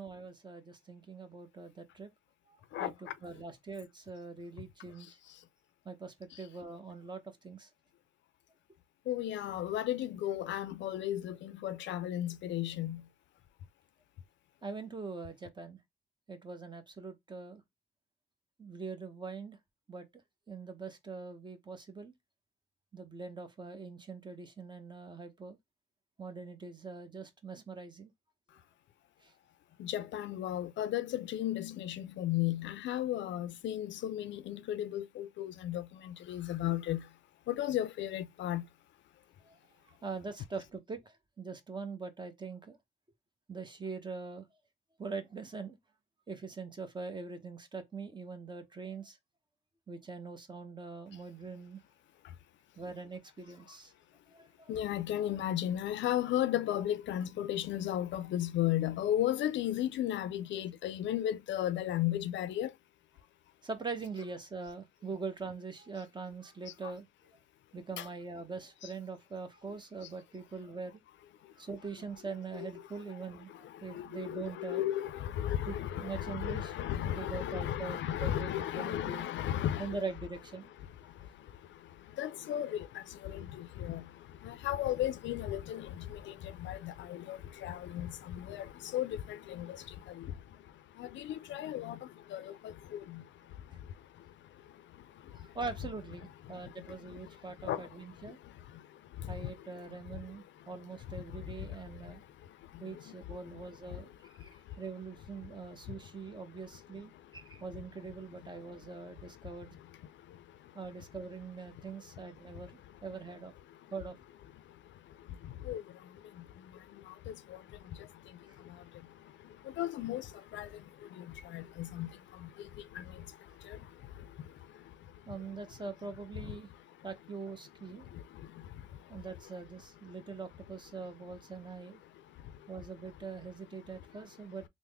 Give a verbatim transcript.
No, I was uh, just thinking about uh, that trip I took uh, last year. It's uh, really changed my perspective uh, on a lot of things. Oh yeah, where did you go? I'm always looking for travel inspiration. I went to uh, Japan. It was an absolute uh, whirlwind, but in the best uh, way possible. The blend of uh, ancient tradition and uh, hyper modernity is uh, just mesmerizing. Japan, wow, uh, that's a dream destination for me. I have uh, seen so many incredible photos and documentaries about it. What was your favorite part? Uh, that's tough to pick, just one, but I think the sheer uh, politeness and efficiency of uh, everything struck me. Even the trains, which I know sound uh, modern, were an experience. Yeah, I can imagine. I have heard the public transportation is out of this world. Uh, was it easy to navigate, uh, even with the, the language barrier? Surprisingly, yes, uh, Google Transis- uh, Translator become my uh, best friend, of, of course, uh, but people were so patient and uh, helpful, even if they don't uh, speak much English. They got us uh, the way point you in the right direction. That's so reassuring to hear. I have always been a little intimidated by the idea of traveling somewhere so different linguistically. Uh, did you try a lot of the local food? Oh, absolutely. Uh, that was a huge part of adventure. I ate uh, ramen almost every day, and uh, each bowl was a revolution. Uh, sushi, obviously, was incredible, but I was uh, discovered uh, discovering uh, things I'd never ever had of heard of. Oh, ramen. My mouth is watering just thinking about it. What was the most surprising food you tried, or something completely unexpected? Um, that's uh, probably takoyaki, and that's uh, this little octopus uh, balls, and I was a bit uh, hesitant at first, but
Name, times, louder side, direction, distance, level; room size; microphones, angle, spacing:
voice 1, 0.0-2.1 2.5-2.9 3.2-5.2 5.8-7.7 14.6-15.8 16.3-17.6 18.6-19.6 19.9-20.1 20.5-22.1 22.9-25.6 26.2-28.1 29.2-29.3 39.4-42.8 43.5-44.6 45.0-45.8 46.3-49.2 49.9-51.8 52.8-53.9 54.3-54.7 63.6-67.1 67.7-71.0 71.6-74.8 75.7-78.5 78.8-79.3 79.8-80.7 81.0-81.1 93.7-93.8 95.3-98.4 99.3-102.2 102.8-104.1 104.4-109.8 110.7-113.5 113.9-114.2 117.8-117.9 118.5-118.6 125.3-126.7 127.0-128.1 129.1-132.0 132.7-134.6, right 4 dB, 25° right, 0.8 m, -43 dB
voice 2, 9.1-13.0 29.8-37.0 37.5-38.6 54.7-62.7 72.5-72.7 74.0-79.9 82.2-82.8 83.3-84.0 84.4-85.9 86.6-88.1 88.3-88.6 88.9-89.2 89.5-89.8 91.0-92.0 92.3-92.4 97.7-97.8 115.7-115.8 119.8-120.2 120.5-120.7 121.5-122.1 123.0-123.1, left 12 dB, 70° left, 0.4 m, -34 dB
3.4 x 2.1 x 3.3 m
cardioid pair, 90°, 20 cm